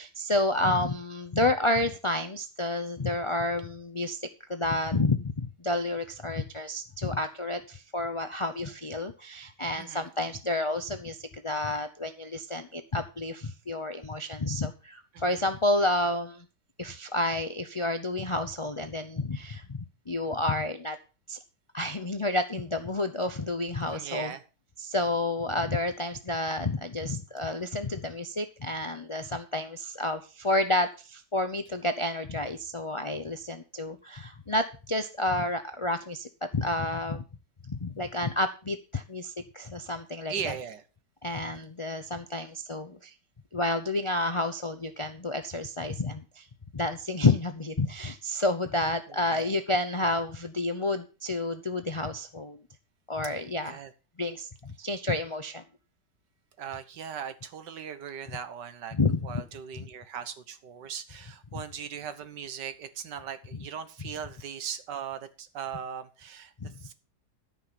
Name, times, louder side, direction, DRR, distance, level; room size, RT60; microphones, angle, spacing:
voice 1, 0.0-4.2 4.5-16.5 16.8-21.0 21.3-21.4 21.7-24.3 24.8-37.2 37.7-40.5 41.2-43.1 43.5-46.5 46.7-52.6 53.1-53.8 54.2-54.5 54.8-55.6 58.9-59.4 59.7-59.8 66.6-66.7, left 2 dB, 55° left, 9 dB, 0.3 m, -30 dB
voice 2, 9.8-10.1 15.1-15.4 23.9-24.4 40.3-40.8 49.1-49.6 53.2-53.9 56.6-59.0 59.2-66.5 66.8-66.9, right 8 dB, 85° right, 11 dB, 1.8 m, -39 dB
13.5 x 5.7 x 6.0 m, 0.34 s
omnidirectional pair, 1.8 m